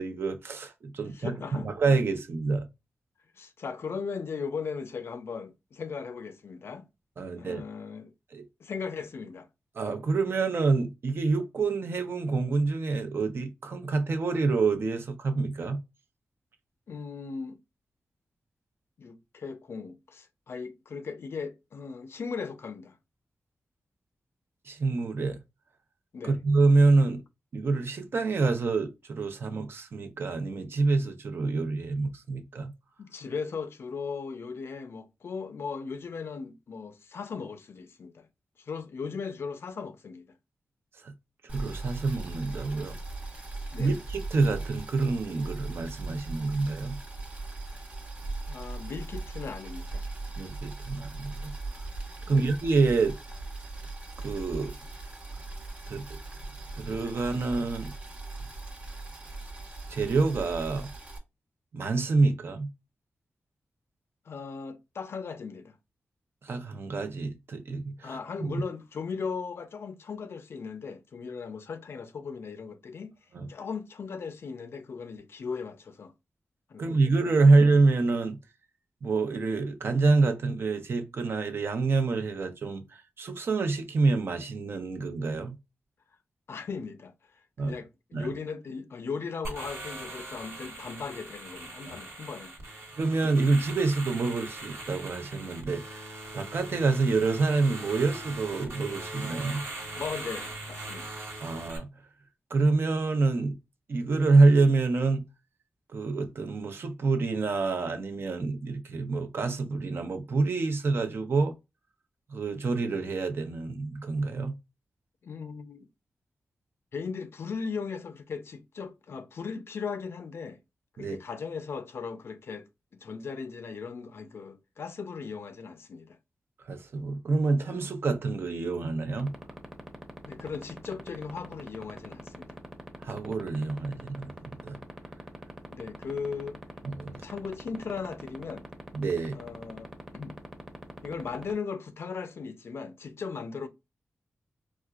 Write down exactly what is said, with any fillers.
이거 좀 잠깐 바꿔야겠습니다. 자 그러면 이제 요번에는 제가 한번 생각을 해 보겠습니다. 아 네. 어 생각했습니다. 아 그러면은 이게 육군, 해군, 공군 중에 어디 큰 카테고리로 어디에 속합니까? 음 육해공 아이 그러니까 이게 어 식물에 속합니다. 식물에. 네. 그러면은 이거를 식당에 가서 주로 사 먹습니까? 아니면 집에서 주로 요리해 먹습니까? 집에서 주로 요리해 먹고 뭐 요즘에는 뭐 사서 먹을 수도 있습니다. 주로 요즘에 주로 사서 먹습니다. 사- 주로 사서 먹는다고요? 네. 밀키트 같은 그런 거를 말씀하시는 건가요? 아 밀키트는 아닙니다. 밀키트는 아니고. 그럼 네. 여기에 그 들- 들어가는 재료가 많습니까? 어 딱 한 가지입니다. 딱 한 가지. 더 여기- 아 한 물론 조미료가 쪼금 첨가될 수 있는데 조미료나 뭐 설탕이나 소금이나 이런 것들이 어, 쪼금 첨가될 수 있는데 그거는 이제 기호에 맞춰서 하는 그럼 겁니다. 이거를 하려면은 뭐 이래 간장 같은 거에 재거나 이래 양념을 해가 좀 숙성을 시키면 맛있는 건가요? 아닙니다. 어, 그냥 네. 요리는 이 어 요리라고 하긴 좀 그렇죠. 아무튼 단박에 되는 겁니다. 한 번에 한 번에. 그러면 이걸 집에서도 먹을 수 있다고 하셨는데 바깥에 가서 여러 사람이 모여서도 먹을 수 있나요? 어 네. 맞습니다. 아, 그러면은 이거를 하려면은 그 어떤 뭐 숯불이나 아니면 이렇게 뭐 가스불이나 뭐 불이 있어가지고 그 조리를 해야 되는 건가요? 음 개인들이 불을 이용해서 그렇게 직접 아 불이 필요하긴 한데 그렇게 네. 가정에서처럼 그렇게 전자레인지나 이런 거 아니 그 가스불을 이용하진 않습니다. 가스불. 그러면 참숯 같은 거 이용하나요? 네 그런 직접적인 화구를 이용하진 않습니다. 하고를 이용하지는 않는다. 네 그 참고 힌트를 하나 드리면 네. 어 이걸 만드는 걸 부탁을 할 수는 있지만 직접 만들어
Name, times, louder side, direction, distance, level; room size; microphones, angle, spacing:
voice 1, 0.0-1.3 1.6-2.7 7.2-7.6 8.3-8.4 9.8-15.8 24.7-25.4 26.2-27.2 27.5-32.7 41.0-41.1 41.5-43.0 43.8-47.0 50.4-51.5 52.3-53.1 54.2-54.7 55.9-56.2 56.8-57.9 59.9-60.9 61.7-62.7 66.4-68.5 73.3-73.5 76.8-78.4 79.0-82.8 83.2-85.6 87.6-87.8 88.1-88.3 91.9-92.0 93.0-96.0 96.3-99.6 101.4-101.9 102.5-103.6 103.9-105.2 105.9-111.5 112.3-114.5 121.0-121.2 126.7-129.3 133.0-134.8 136.8-137.2 138.9-139.4, right 3 dB, 60° right, 0.6 m, -27 dB
voice 2, 1.1-1.7 3.4-6.9 7.4-8.1 8.6-9.5 16.9-17.6 19.0-23.0 26.1-26.4 33.0-38.3 38.6-40.3 43.7-43.9 48.5-50.0 52.2-52.4 64.3-65.7 68.0-73.2 73.5-76.1 76.7-77.1 77.4-77.5 86.5-87.1 87.6-92.5 93.1-93.2 100.0-101.1 115.2-115.9 116.9-120.6 121.0-122.7 122.9-126.2 130.2-132.6 135.7-136.6 137.2-138.7 139.3-140.4 141.0-143.7, left 5 dB, 65° left, 0.5 m, -38 dB
Boiling, 41.5-61.2, right 2 dB, 30° right, 0.9 m, -39 dB
sound 1, 89.4-101.8, right 2 dB, 85° right, 1.6 m, -41 dB
sound 2, 129.2-141.5, right 1 dB, 5° right, 0.7 m, -40 dB
4.1 x 2.4 x 2.4 m
wide cardioid pair, 125°, 5 cm